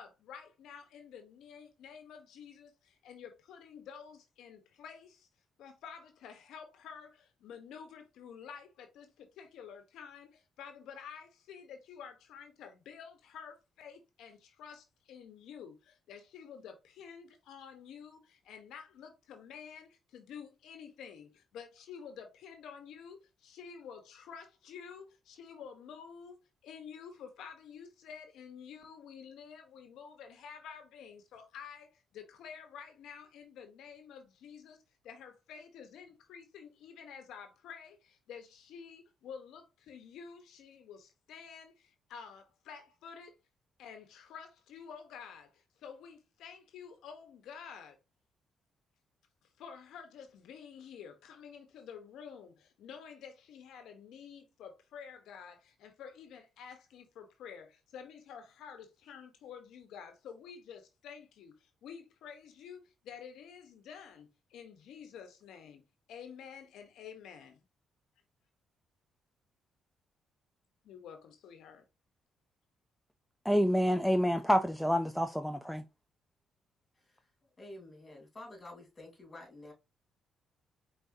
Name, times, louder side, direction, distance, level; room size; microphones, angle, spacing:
voice 1, 0.0-5.3 5.6-43.4 43.8-48.0 49.6-67.6 70.8-71.8, left 7 dB, 80° left, 1.0 m, -50 dB
voice 2, 73.4-75.8, equal, ahead, 0.5 m, -28 dB
voice 3, 77.6-79.7, left 1 dB, 25° left, 3.2 m, -49 dB
4.8 x 4.0 x 2.7 m
cardioid pair, 90°, 0 cm